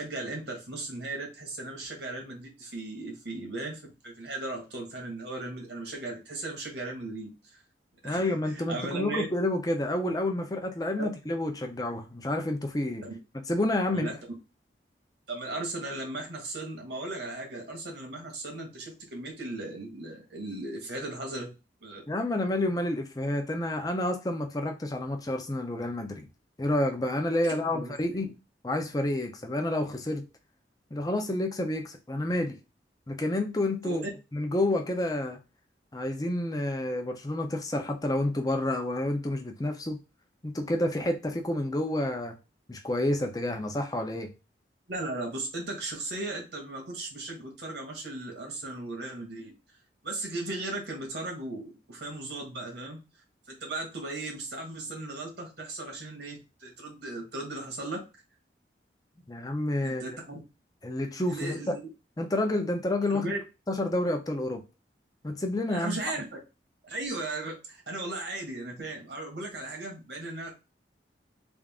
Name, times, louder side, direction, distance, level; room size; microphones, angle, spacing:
voice 1, 0.0-7.6 8.0-8.2 8.5-9.3 11.0-11.1 13.0-13.2 13.9-14.1 15.3-21.5 21.8-22.0 27.7-28.3 33.8-34.1 44.9-49.5 50.0-53.0 53.5-58.0 59.8-60.4 61.3-61.9 63.1-63.4 65.7-66.3 66.8-70.5, right 2 dB, 70° right, 1.6 m, -37 dB
voice 2, 8.0-13.1 13.5-14.1 22.1-26.3 26.6-28.3 28.6-30.3 30.9-32.6 33.1-34.0 34.3-35.4 35.9-40.0 40.4-42.4 42.7-44.3 59.3-60.0 60.8-61.8 62.2-63.3 63.7-64.6 65.2-66.0, left 1 dB, 20° left, 0.6 m, -29 dB
3.5 x 2.5 x 3.7 m
head